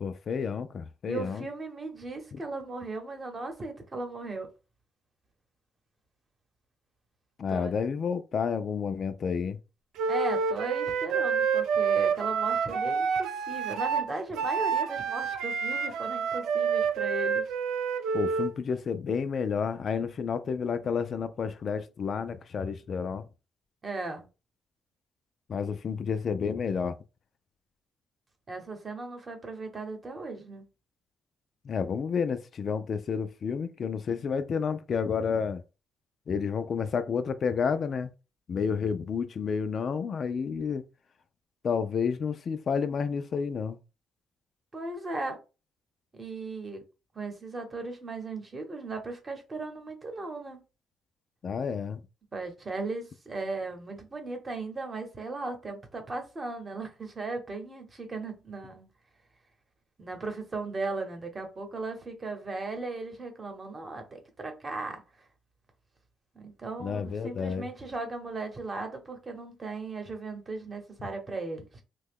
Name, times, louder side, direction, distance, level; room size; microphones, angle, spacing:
voice 1, 0.0-1.4 2.3-2.4 7.4-9.6 18.1-23.3 25.5-27.0 31.6-35.6 36.3-38.1 38.5-40.8 41.6-43.8 51.4-52.0 66.8-67.7, left 6 dB, 50° left, 0.3 m, -30 dB
voice 2, 1.0-4.5 7.5-7.7 10.1-17.5 23.8-24.3 28.5-30.6 44.7-45.4 46.1-46.8 47.1-50.6 52.3-58.9 60.0-65.0 66.3-71.8, right 3 dB, 30° right, 0.9 m, -37 dB
Wind instrument woodwind instrument, 10.0-18.5, right 6 dB, 85° right, 0.3 m, -28 dB
2.8 x 2.2 x 3.6 m
cardioid pair, 90°, 0 cm